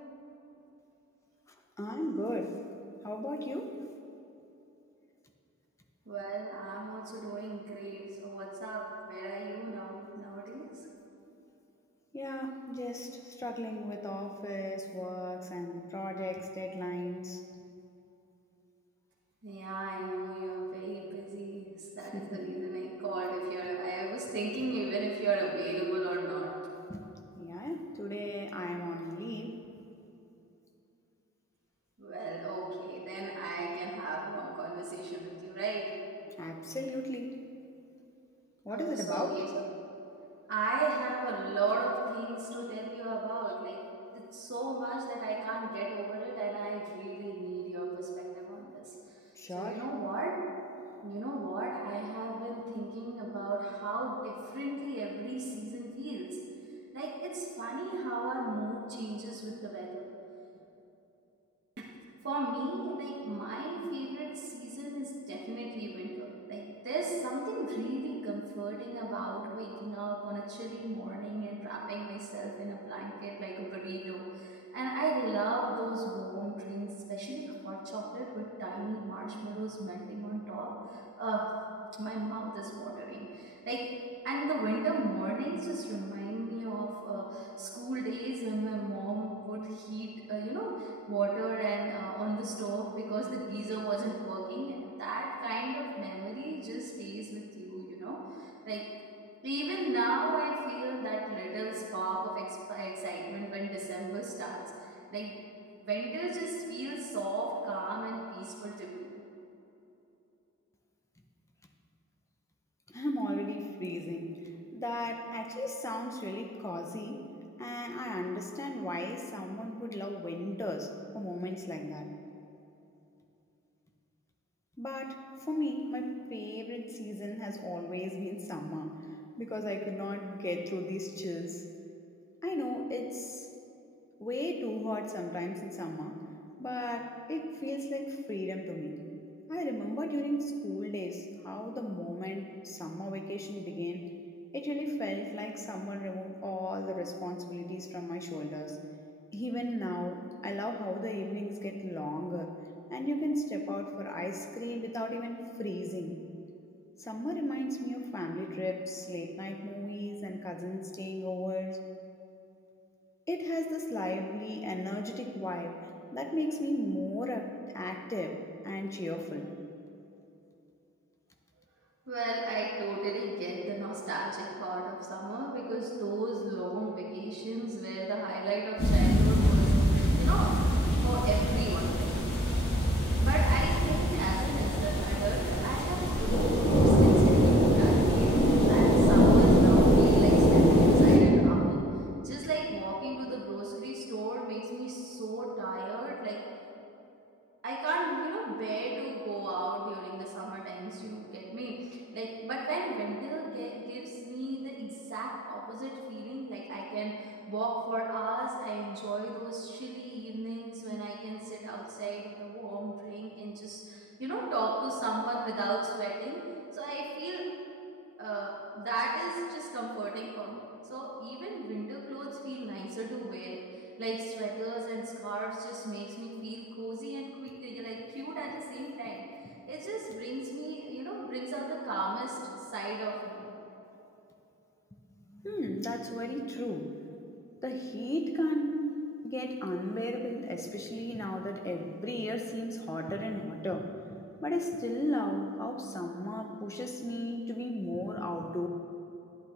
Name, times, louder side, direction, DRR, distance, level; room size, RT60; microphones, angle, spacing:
voice 1, 1.8-2.6 3.0-3.8 12.1-17.4 22.1-22.4 26.9-27.0 27.4-29.6 36.4-37.4 38.6-39.4 49.4-49.8 112.9-117.2 117.6-122.1 124.8-129.0 129.4-131.6 132.4-133.5 134.2-136.2 136.6-139.0 139.5-144.1 144.5-148.8 149.3-152.5 152.9-156.2 157.0-161.8 163.3-168.4 168.6-169.5 235.3-237.0 237.6-238.9 239.2-248.7, left 1 dB, 15° left, 4 dB, 0.7 m, -36 dB
voice 2, 6.1-10.7 19.4-26.5 32.0-35.9 38.7-39.7 40.5-43.8 44.1-48.9 49.5-50.4 51.0-56.4 56.9-60.0 61.8-61.9 62.2-81.4 82.0-83.8 84.2-98.8 99.4-105.4 105.8-109.1 172.1-182.1 183.2-196.4 197.6-216.4 216.7-217.4 218.2-220.6 220.9-232.4 232.7-233.5, right 2 dB, 55° right, -6 dB, 1.1 m, -36 dB
sound 1, 178.8-191.2, equal, 50° left, 2.1 m, -23 dB
11.0 x 10.5 x 3.2 m, 2.9 s
head